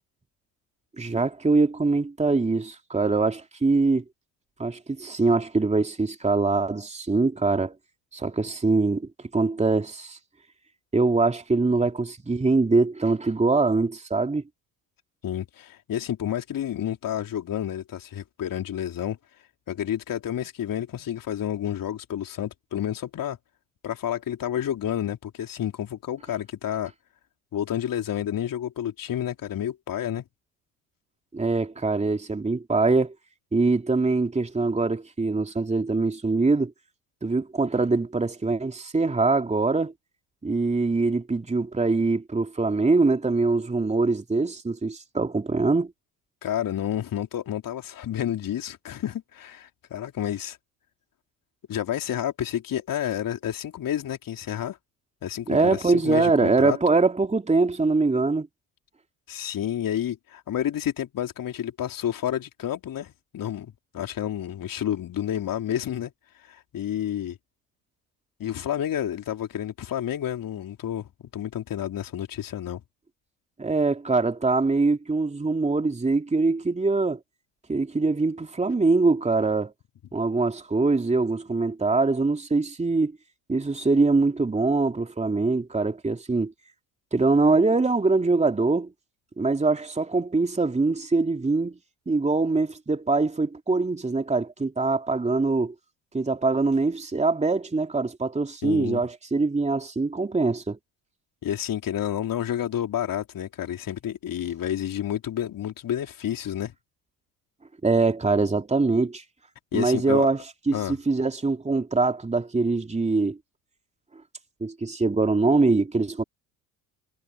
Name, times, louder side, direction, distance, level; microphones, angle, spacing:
voice 1, 1.0-4.0 4.6-7.7 8.1-10.2 10.9-14.4 31.3-33.1 33.5-36.7 37.2-39.9 40.4-45.9 55.5-58.5 73.6-77.2 77.7-79.7 80.1-83.1 83.5-86.5 87.1-88.9 89.4-91.8 92.1-95.7 96.1-100.8 107.8-109.2 109.7-110.4 110.7-113.4 114.6-116.2, right 3 dB, 15° right, 2.9 m, -23 dB
voice 2, 15.2-19.2 19.7-23.4 23.8-26.9 27.5-30.2 46.4-50.6 51.7-54.8 55.2-56.8 59.3-66.1 66.4-67.4 68.4-72.8 98.6-99.0 101.4-106.7 109.7-110.3 110.7-111.0, left 10 dB, 45° left, 3.8 m, -30 dB
hypercardioid pair, 65°, 45 cm